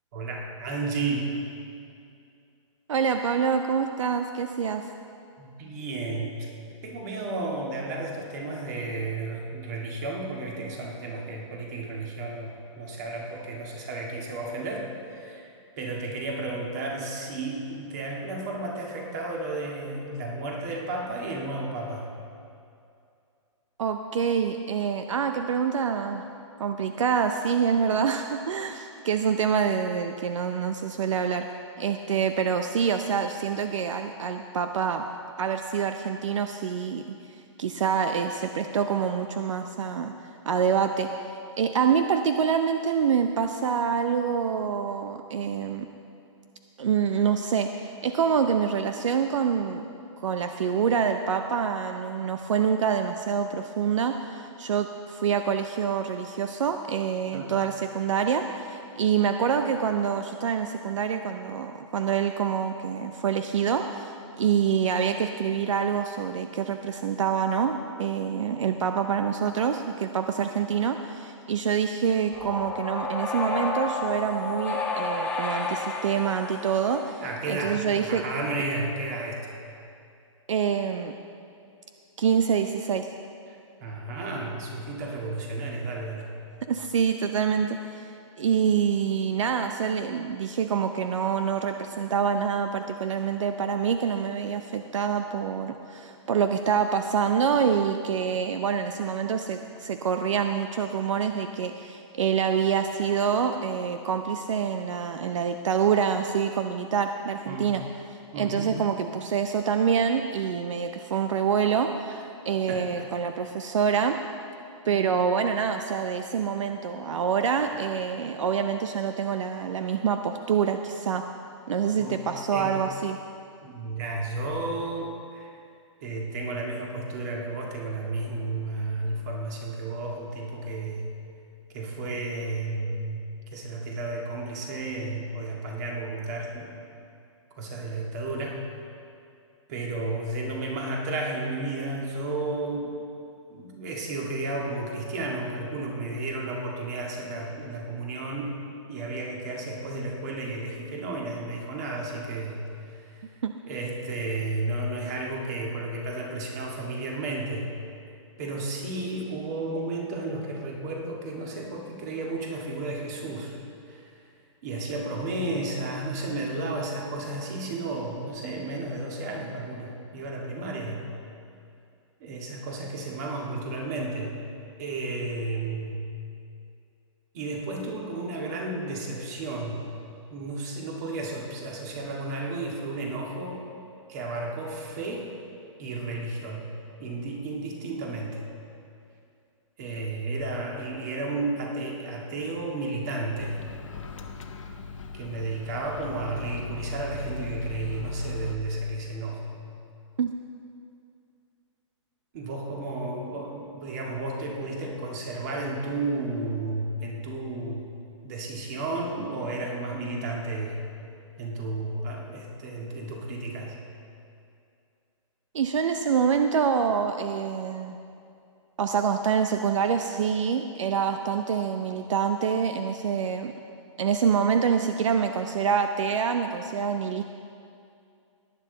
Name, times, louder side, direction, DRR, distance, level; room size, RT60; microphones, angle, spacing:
voice 1, 0.1-1.3 5.4-6.5 6.8-22.1 57.3-57.5 77.2-79.5 83.5-86.3 107.4-107.7 108.3-108.9 112.7-113.1 122.0-122.2 122.5-122.7 123.6-125.5 126.0-131.0 131.7-133.2 133.5-136.7 137.5-138.6 139.7-142.9 143.5-148.5 148.9-153.3 153.7-157.7 158.4-163.6 163.9-164.1 164.6-171.1 172.2-174.4 174.8-176.0 177.3-179.8 180.3-183.6 184.1-185.3 185.8-186.7 187.0-188.4 189.8-193.6 195.1-199.6 202.3-207.9 208.2-210.8 211.4-213.8, right 2 dB, 30° right, 0 dB, 1.8 m, -32 dB
voice 2, 2.9-4.9 23.8-26.2 26.6-31.5 31.8-35.0 35.4-37.0 37.3-40.1 40.5-45.9 46.8-49.8 50.2-78.2 80.5-81.1 82.2-83.1 86.7-107.8 108.4-114.2 114.9-121.2 121.7-123.2 153.4-153.5 200.2-200.3 215.5-218.0 218.8-223.5 224.0-227.2, right 7 dB, 70° right, 7 dB, 0.6 m, -26 dB
sound 1, 72.3-77.6, left 3 dB, 10° left, 1.0 m, -31 dB
Microwave oven, 193.4-198.6, left 3 dB, 80° left, 1.2 m, -37 dB
18.0 x 9.9 x 3.9 m, 2.5 s
hypercardioid pair, 170°, 16 cm